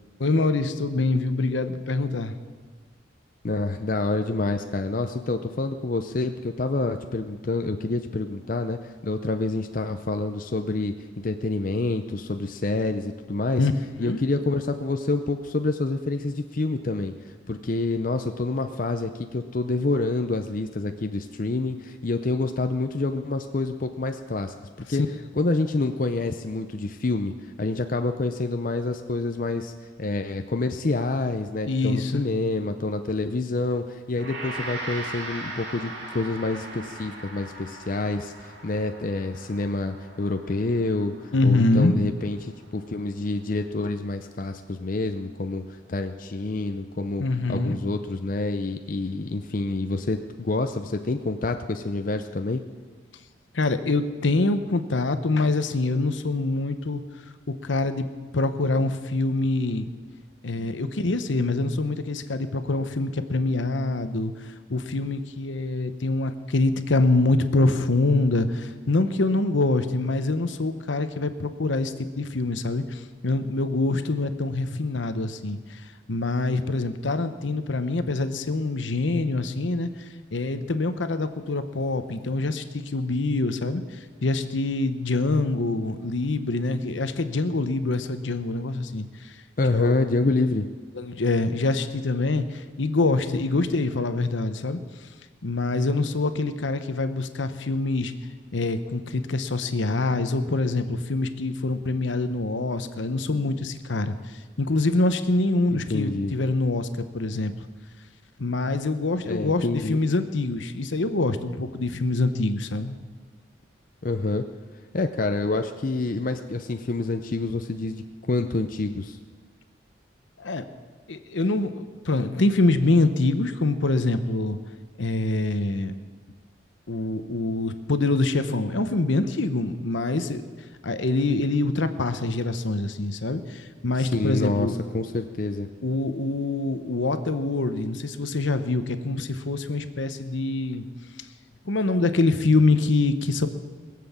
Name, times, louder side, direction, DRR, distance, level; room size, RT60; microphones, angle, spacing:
voice 1, 0.2-2.3 13.6-13.7 14.0-14.2 31.7-32.2 41.3-42.1 47.2-47.8 53.5-57.0 57.5-58.1 58.3-59.9 60.4-79.9 80.3-89.4 89.7-89.9 90.9-94.8 95.4-98.1 98.5-107.5 108.4-113.0 120.4-120.6 121.1-124.6 125.0-125.9 126.9-130.4 130.8-134.7 135.0-135.1 135.8-140.8 141.6-143.5, left 2 dB, 75° left, 10 dB, 0.9 m, -25 dB
voice 2, 3.4-10.9 11.2-13.6 14.0-25.0 25.4-27.3 27.6-29.7 30.0-47.2 47.5-52.6 89.6-90.7 105.7-106.3 109.3-110.0 114.0-114.5 114.9-119.2 134.0-134.7 134.9-135.7, left 2 dB, 45° left, 7 dB, 0.6 m, -27 dB
Gong, 34.2-43.4, right 2 dB, 65° right, 2.4 m, -39 dB
20.5 x 7.6 x 7.3 m, 1.5 s
head